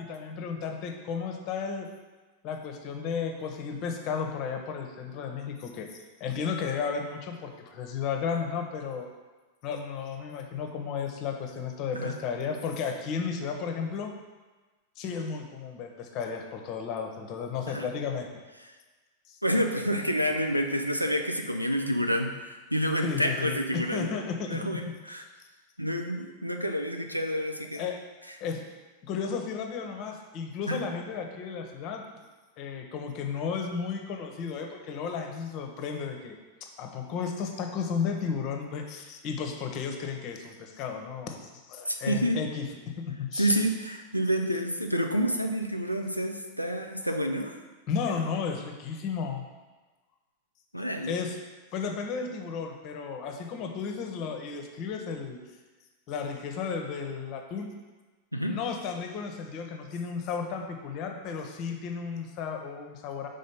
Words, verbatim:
también preguntarte cómo está el, la cuestión de conseguir pescado por allá por el centro de México, que entiendo que debe haber mucho porque pues, es ciudad grande, ¿no? Pero no, no me imagino cómo es la cuestión esto de pescaderías, porque aquí en mi ciudad, por ejemplo, sí es muy común ver pescaderías por todos lados. Entonces, no sé, platícame. Pues, que nada me inventes, no sabía que se comía el tiburón. Y luego el taco de tiburón. No, nunca lo había escuchado, así que... Eh, eh, curioso, así rápido nomás, incluso la gente de aquí de la ciudad, eh, como que no es muy conocido, ¿eh? Porque luego la gente se sorprende de que, ¿a poco estos tacos son de tiburón, güey? Y pues porque ellos creen que es un pescado, ¿no? Eh, X. Sí, sí, pero ¿cómo sabe el tiburón? O sea, está, está bueno. No, no, no, es riquísimo. Es, pues depende del tiburón, pero así como tú dices lo, y describes el, la riqueza de, del atún, uh-huh. No es tan rico en el sentido que no tiene un sabor tan peculiar, pero sí tiene un, sa- un sabor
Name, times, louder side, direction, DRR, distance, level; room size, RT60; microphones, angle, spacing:
voice 1, 0.0-1.9 2.4-5.9 6.2-9.1 9.6-14.1 15.0-18.3 19.3-19.4 23.0-24.7 27.7-28.0 28.4-28.6 29.0-32.0 32.6-42.6 43.0-43.6 47.9-49.5 51.0-51.4 51.7-55.4 56.1-57.7 58.5-63.3, left 6 dB, 40° left, 3 dB, 0.8 m, -33 dB
voice 2, 19.4-24.1 24.4-25.2 25.8-27.8 30.7-30.8 41.9-42.4 43.4-47.5 50.7-51.1 58.3-58.5, equal, 90° right, 4 dB, 0.5 m, -28 dB
5.3 x 3.8 x 5.5 m, 1.3 s
figure-of-eight pair, 90°, 0 cm